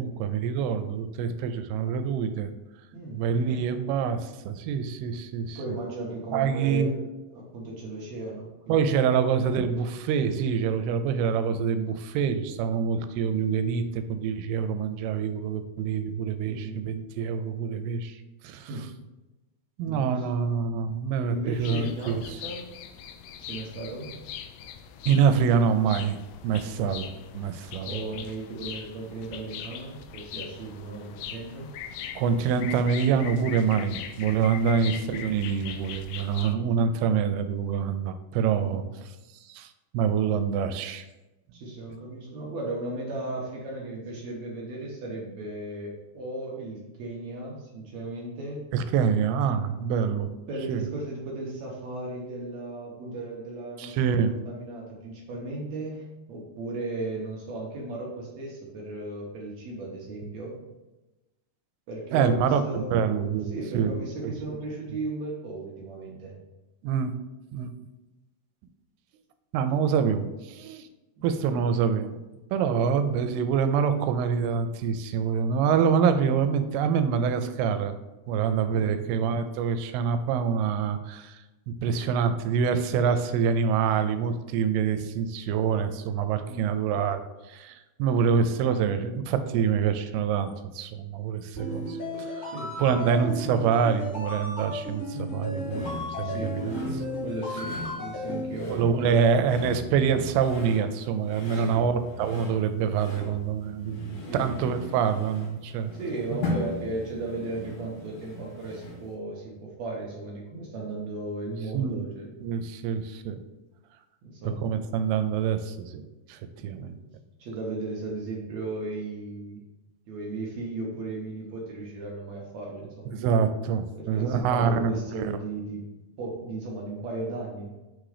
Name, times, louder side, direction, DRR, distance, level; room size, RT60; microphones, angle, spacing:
voice 1, 0.0-2.5 3.1-5.6 6.3-6.9 8.7-18.7 19.8-22.4 25.1-26.2 26.4-28.2 32.2-38.8 39.5-41.1 48.7-50.3 50.7-50.9 53.8-54.3 62.1-64.0 64.2-64.6 66.8-67.1 67.5-67.7 69.5-70.9 71.2-72.2 72.5-78.0 78.3-92.5 92.8-95.9 96.2-96.6 98.7-105.9 111.7-112.1 112.4-113.4 114.4-117.0 123.1-125.4, right 6 dB, 90° right, 10 dB, 2.5 m, -26 dB
voice 2, 2.9-3.7 5.4-7.0 7.3-9.1 16.5-16.9 18.7-18.9 19.8-20.4 21.3-22.7 23.4-24.1 26.6-26.8 27.8-31.7 34.6-34.8 38.6-38.9 41.5-48.6 50.5-60.6 61.9-66.3 69.8-69.9 71.2-71.3 78.7-79.1 86.5-86.8 88.2-88.3 92.5-92.8 96.2-99.4 101.5-101.9 104.2-104.4 105.9-112.4 114.2-114.7 116.6-117.1 117.4-119.6 120.1-123.2 123.9-125.9 126.2-127.7, right 2 dB, 70° right, -3 dB, 1.6 m, -36 dB
sound 1, 21.5-36.6, left 9 dB, 90° left, 1.9 m, -41 dB
sound 2, 91.6-98.4, left 1 dB, 45° left, 0.8 m, -34 dB
sound 3, 95.7-109.1, left 2 dB, 60° left, 3.2 m, -39 dB
6.2 x 3.8 x 4.9 m, 1.1 s
omnidirectional pair, 4.5 m